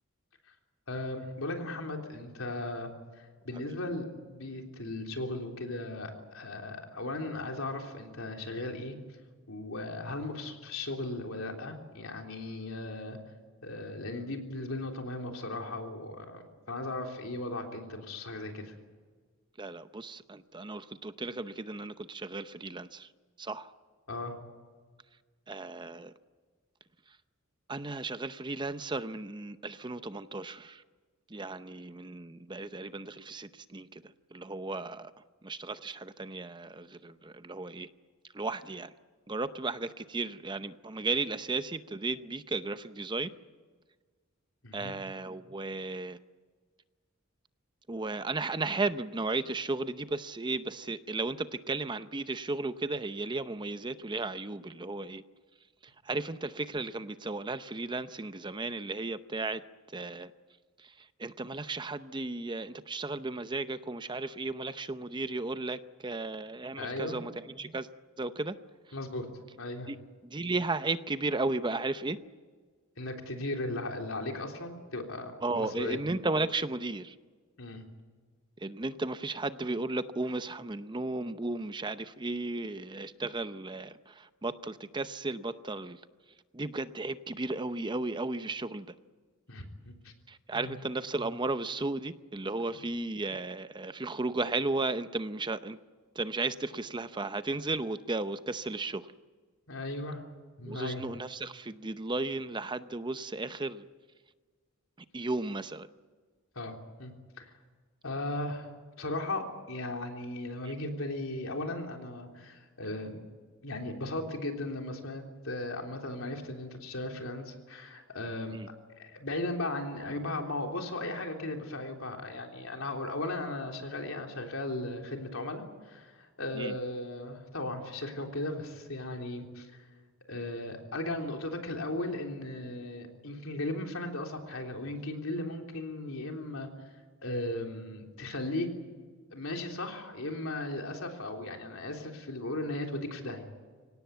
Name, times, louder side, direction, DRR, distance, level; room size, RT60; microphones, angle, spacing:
voice 1, 0.9-9.0 9.5-13.2 13.6-18.7 24.1-24.4 44.6-45.0 66.8-67.2 68.9-69.3 69.6-69.9 73.0-76.0 77.6-77.8 89.5-90.1 90.5-90.8 99.7-100.2 100.6-101.0 106.6-107.5 108.0-108.7 109.0-113.2 113.6-118.6 119.0-129.8 130.3-136.7 137.2-138.7 139.3-143.5, left 2 dB, 85° left, 2 dB, 3.5 m, -37 dB
voice 2, 19.6-23.1 23.4-23.7 25.5-26.1 27.7-30.8 31.3-34.0 34.3-35.1 35.4-37.9 38.3-38.9 39.3-43.3 44.7-46.2 47.9-55.2 56.1-59.6 59.9-60.3 61.2-67.3 67.6-67.9 68.2-68.6 69.9-70.0 70.3-72.2 75.4-77.1 78.6-86.0 86.5-88.9 90.3-95.8 96.2-99.1 100.6-103.8 105.1-105.9 118.5-118.7 126.5-126.7, right 3 dB, 20° right, 12 dB, 0.7 m, -34 dB
24.5 x 18.0 x 9.3 m, 1.5 s
head